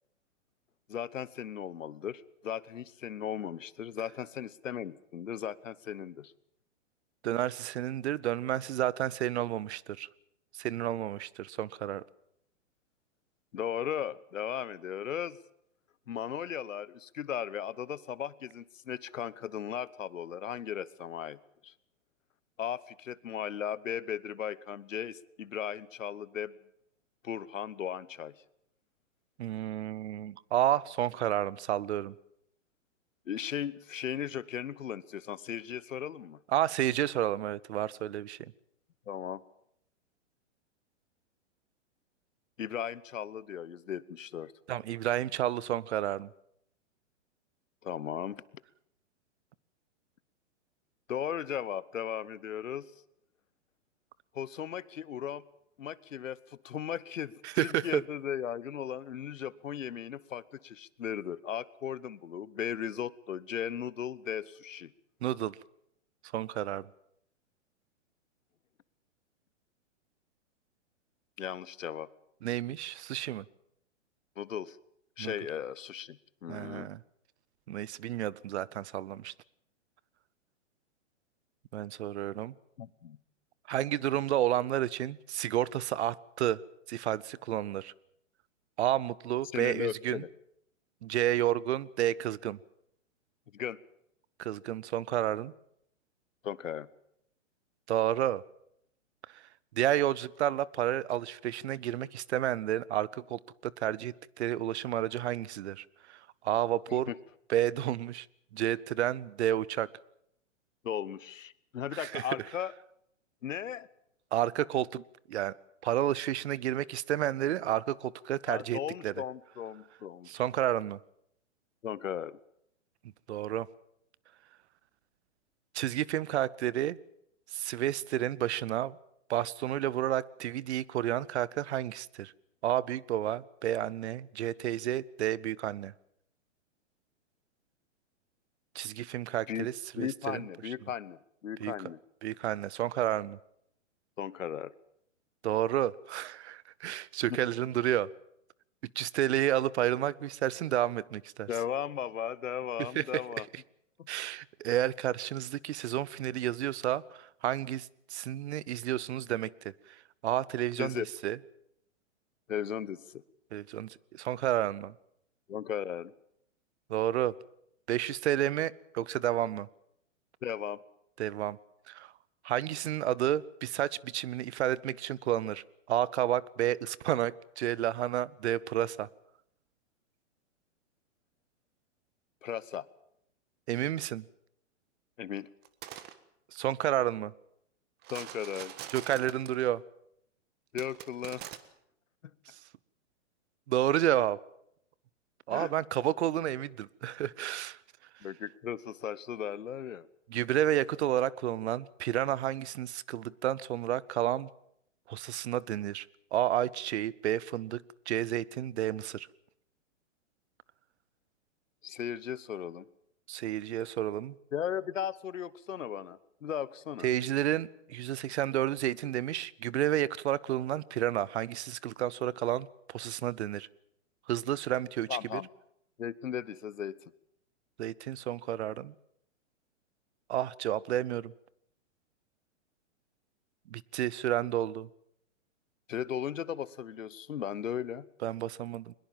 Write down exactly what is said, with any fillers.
Zaten senin olmalıdır. Zaten hiç senin olmamıştır. Zaten sen istememişsindir. Zaten senindir. Dönerse senindir, dönmezse zaten senin olmamıştır. Senin olmamıştır. Son karar. Doğru. Devam ediyoruz. Manolyalar, Üsküdar ve adada sabah gezintisine çıkan kadınlar tabloları hangi ressama aittir? A. Fikret Mualla, B. Bedri Baykam, C. İbrahim Çallı, D. Burhan Doğançay. Hmm, A. Son kararım, sallıyorum. Şey, şeyini, jokerini kullan istiyorsan. Seyirciye soralım mı? A. Seyirciye soralım, evet. Varsa öyle bir şey. Tamam. İbrahim Çallı diyor, yüzde yetmiş dört. Tamam, İbrahim Çallı son kararım. Tamam. Doğru cevap. Devam ediyoruz. Hosomaki, uramaki ve futomaki Türkiye'de de yaygın olan ünlü Japon yemeğinin farklı çeşitleridir. A. Cordon Bleu, B. Risotto, C. Noodle, D. Sushi. Noodle. Son kararım. Yanlış cevap. Neymiş? Sushi mi? Noodle. Şey, Noodle. E, sushi. Neyse, bilmiyordum, zaten sallamıştım. Ben soruyorum. Hangi durumda olanlar için sigortası arttı ifadesi kullanılır? A. Mutlu, B. Üzgün, C. Yorgun, D. Kızgın. Kızgın. Kızgın son kararın? Son kararım. Doğru. Diğer yolculuklarla para alışverişine girmek istemeyenlerin arka koltukta tercih ettikleri ulaşım aracı hangisidir? A. Vapur, B. Dolmuş, C. Tren, D. Uçak. Dolmuş. Ha bir dakika, arka ne? Arka koltuk, yani para alışverişine girmek istemeyenlerin arka koltukları tercih ha, dolmuş, ettikleri. Dolmuş, dolmuş, dolmuş. Son kararın mı? Son kararım. Doğru. Çizgi film karakteri Sylvester'in başına bastonuyla vurarak D V D'yi koruyan karakter hangisidir? A. Büyükbaba, B. Anne, C. Teyze, D. Büyükanne. Çizgi film karakteri Sylvester'in başına. Büyükanne. Büyükanne. Büyük, Büyükanne. Son karar mı? Son karar. Doğru. Şokerlerin duruyor. üç yüz T L'yi alıp ayrılmak mı istersin, devam etmek istersin? Devam baba, devam, devam. Eğer karşınızdaki sezon finali yazıyorsa hangisini izliyorsunuz demektir? A. Televizyon Dizi. dizisi. Televizyon dizisi. Televizyon dizisi. Son kararın mı? Son kararım. Doğru. beş yüz T L mi yoksa devam mı? Devam. Devam. Hangisinin adı bir saç biçimini ifade etmek için kullanılır? A. Kabak, B. Ispanak, C. Lahana, D. Pırasa. Pırasa. Emin misin? Eminim. Son kararın mı? Son kararım. Jokerlerin duruyor. Yok ulan. Doğru cevap. Aa, ben kabak olduğuna emindim. Bakın pırasa saçlı derler ya. Gübre ve yakıt olarak kullanılan pirana hangisini sıkıldıktan sonra kalan posasına denir? A. Ayçiçeği, B. Fındık, C. Zeytin, D. Mısır. Seyirciye soralım. Seyirciye soralım. Ya bir daha soruyu okusana bana. Bir daha okusana. Seyircilerin yüzde seksen dördü zeytin demiş. Gübre ve yakıt olarak kullanılan pirana hangisi sıkıldıktan sonra kalan posasına denir? Hızlı, süren bitiyor. üç iki bir. Zeytin dediyse zeytin. Zeytin son kararın. Ah, cevaplayamıyorum. Bitti, süren doldu. Süre dolunca da basabiliyorsun. Ben de öyle. Ben basamadım.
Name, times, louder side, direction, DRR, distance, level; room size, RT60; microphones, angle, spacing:
voice 1, 0.9-6.3 13.5-15.4 16.1-21.4 21.6-21.7 22.6-26.5 27.2-28.3 33.3-36.4 39.1-39.4 42.6-44.5 47.8-48.4 51.1-52.9 54.3-55.4 55.8-64.9 71.4-72.1 74.4-74.8 75.2-76.9 82.8-83.2 89.5-90.3 93.5-93.8 96.4-96.9 107.1-107.2 110.8-112.7 113.4-113.9 118.5-120.3 121.8-122.4 139.5-139.7 140.0-142.0 144.2-144.7 151.5-153.5 154.0-154.1 160.8-161.1 162.5-163.2 165.5-166.1 170.4-170.8 182.4-182.9 185.2-185.5 188.1-188.7 190.7-191.4 195.5-195.7 198.2-200.1 211.8-212.9 214.5-217.1 225.1-225.5 226.0-227.0 235.9-238.1, left 9 dB, 85° left, 20 dB, 1.1 m, -37 dB
voice 2, 7.2-10.1 10.6-12.0 29.4-32.1 36.5-38.4 44.7-46.3 57.4-58.0 65.2-65.6 66.3-66.9 72.4-73.4 75.2-75.3 76.5-77.0 77.7-79.3 81.7-82.5 83.7-86.6 86.9-87.9 88.8-90.2 91.0-92.6 94.4-95.5 97.9-98.4 99.8-106.2 106.4-107.1 107.5-108.3 108.5-109.9 111.9-112.2 114.3-115.0 115.3-115.5 115.8-119.1 120.3-121.0 123.3-123.7 125.7-127.0 127.5-129.0 129.3-132.3 132.6-135.9 138.7-140.7 141.6-141.7 142.2-143.4 145.4-148.1 149.0-151.5 152.8-153.0 154.1-159.5 160.2-161.4 163.5-164.9 166.9-167.3 167.9-169.7 171.2-171.6 171.9-172.1 172.4-179.1 183.7-184.2 186.5-187.3 188.9-189.8 193.7-194.4 195.5-197.8 200.3-204.5 205.1-206.1 206.3-209.3 213.3-214.3 217.0-223.7 224.3-225.4 227.8-228.9 230.3-231.3 233.7-234.9 238.2-238.9, right 12 dB, 60° right, 23 dB, 0.9 m, -31 dB
sound 1, 185.6-186.1 188.0-189.6 190.8-191.6, right 12 dB, 25° right, 1.4 m, -43 dB
22.5 x 21.0 x 7.5 m, 0.73 s
hypercardioid pair, 135°, 38 cm